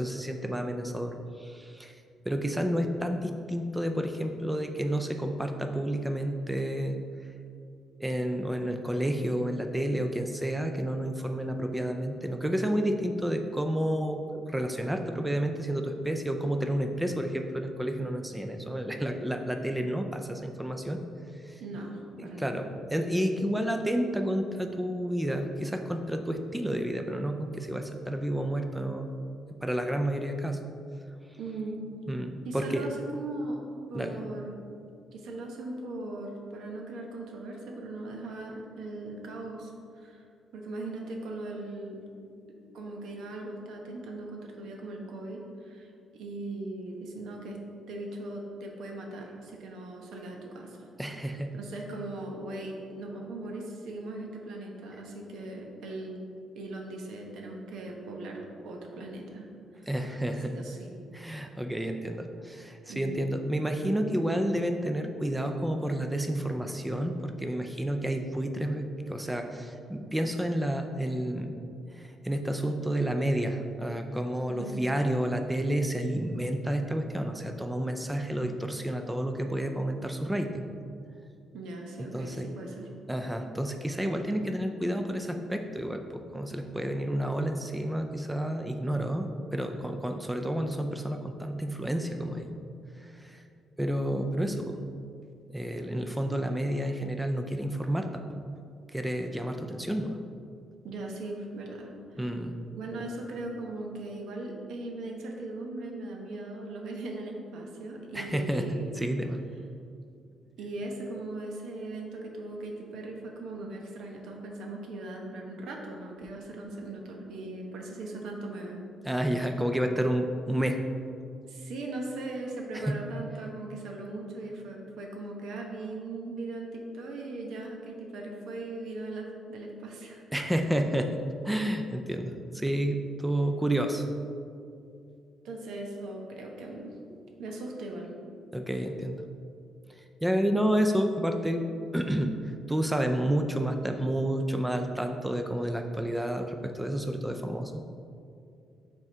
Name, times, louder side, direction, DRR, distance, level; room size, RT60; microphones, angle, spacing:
voice 1, 0.0-2.0 2.3-7.0 8.0-21.0 21.5-21.6 22.2-29.2 29.6-30.7 32.1-32.9 33.9-34.2 51.0-51.5 59.9-60.6 61.1-71.6 71.9-80.7 82.0-82.5 83.1-92.5 93.0-93.4 93.8-94.8 95.5-98.4 98.9-100.2 102.2-102.6 108.1-109.4 119.0-120.8 122.7-123.0 130.3-131.2 131.4-134.1 137.1-137.3 138.5-139.2 140.0-141.6 141.9-142.3 142.7-147.8, right 1 dB, 5° right, 5 dB, 0.4 m, -30 dB
voice 2, 21.6-22.5 31.4-31.8 32.4-33.6 33.9-34.7 35.1-40.2 40.5-42.0 42.7-47.6 47.9-50.9 51.5-56.2 56.5-59.9 60.5-60.9 62.9-63.2 74.5-74.8 81.5-82.9 100.8-102.3 102.8-108.9 110.6-118.8 121.5-130.2 135.4-136.9 137.4-138.1, right 2 dB, 80° right, 1 dB, 0.9 m, -39 dB
6.3 x 3.6 x 4.4 m, 2.4 s
cardioid pair, 90°, 0 cm